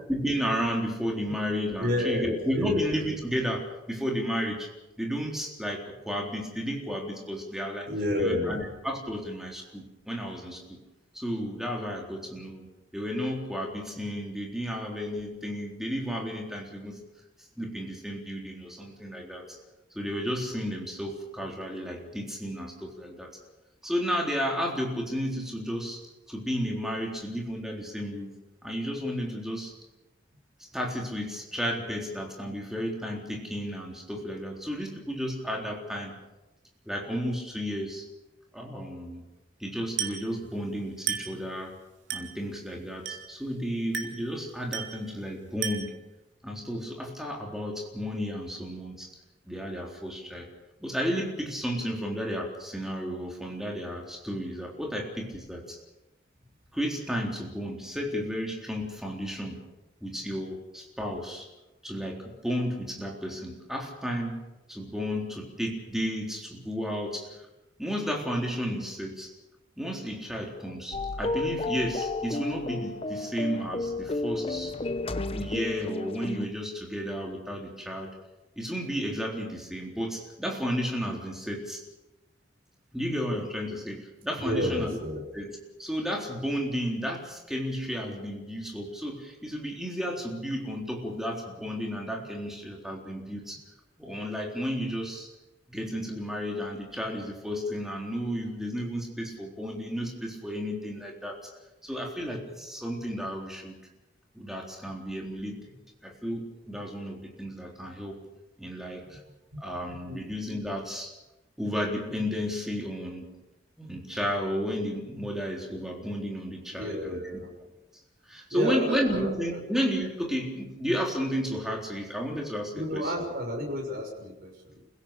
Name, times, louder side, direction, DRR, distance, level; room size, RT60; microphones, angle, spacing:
voice 1, 0.1-4.7 5.0-7.9 8.2-10.8 11.1-17.0 17.6-19.6 19.9-23.3 23.8-26.0 26.3-28.3 28.6-29.7 30.6-36.1 36.9-38.1 38.5-39.3 39.6-41.7 42.1-45.9 46.4-49.2 49.5-50.5 50.8-55.8 56.7-59.6 60.0-61.5 61.8-64.4 64.7-67.4 67.8-69.3 69.8-74.7 75.3-78.1 78.6-81.8 82.9-85.0 85.3-93.6 94.0-95.3 95.7-101.5 101.8-103.8 104.3-105.8 106.0-108.2 108.6-109.2 109.6-111.1 111.6-113.3 113.8-117.2 118.3-123.1, equal, 5° right, -1 dB, 3.9 m, -33 dB
voice 2, 1.8-2.8 7.9-8.6 84.4-85.2 109.1-109.2 110.1-110.2 116.7-117.5 118.5-119.6 122.7-124.8, left 1 dB, 55° right, 1 dB, 6.1 m, -31 dB
Glass, 40.0-40.3 41.1-41.4 42.1-42.4 43.0-43.4 43.9-44.3 44.7-45.1 45.6-46.0, right 8 dB, 90° right, 2.6 m, -34 dB
sound 1, 70.9-76.5, left 2 dB, 30° left, 0.9 m, -32 dB
29.0 x 16.5 x 6.7 m, 1.0 s
head